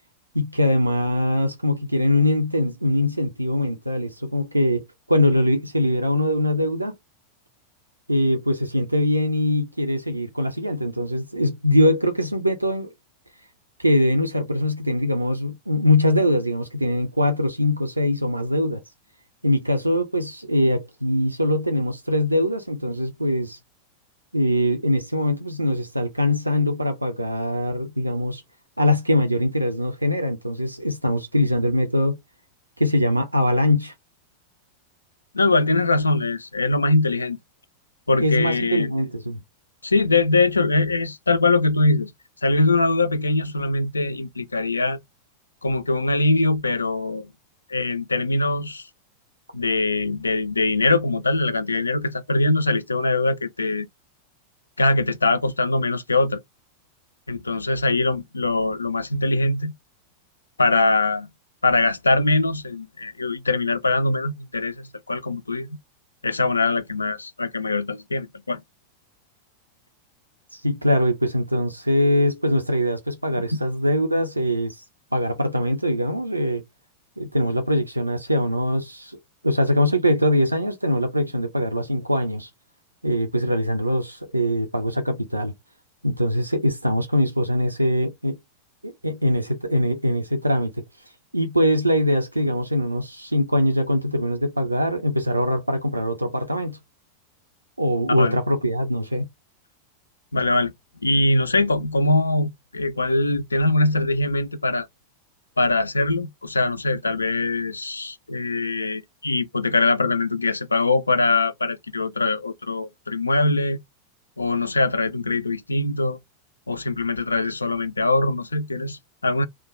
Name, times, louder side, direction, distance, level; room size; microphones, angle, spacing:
voice 1, 0.3-6.9 8.1-12.9 13.8-18.8 19.4-23.6 24.3-28.4 28.8-32.2 32.8-33.9 38.2-39.4 70.6-74.7 75.1-76.6 77.2-79.1 79.4-82.5 83.0-85.5 86.0-88.4 88.8-90.8 91.3-96.8 97.8-99.3, left 1 dB, 85° right, 0.4 m, -22 dB
voice 2, 35.3-37.4 38.1-38.9 39.8-42.1 42.4-45.0 45.6-47.3 47.7-48.9 49.5-53.9 54.8-56.4 57.3-59.7 60.6-61.3 61.6-65.8 66.2-68.6 98.2-98.4 100.3-100.7 101.0-104.9 105.6-113.8 114.4-116.2 116.7-119.5, left 2 dB, 80° left, 0.3 m, -22 dB
2.2 x 2.2 x 2.9 m
figure-of-eight pair, 90°, 0 cm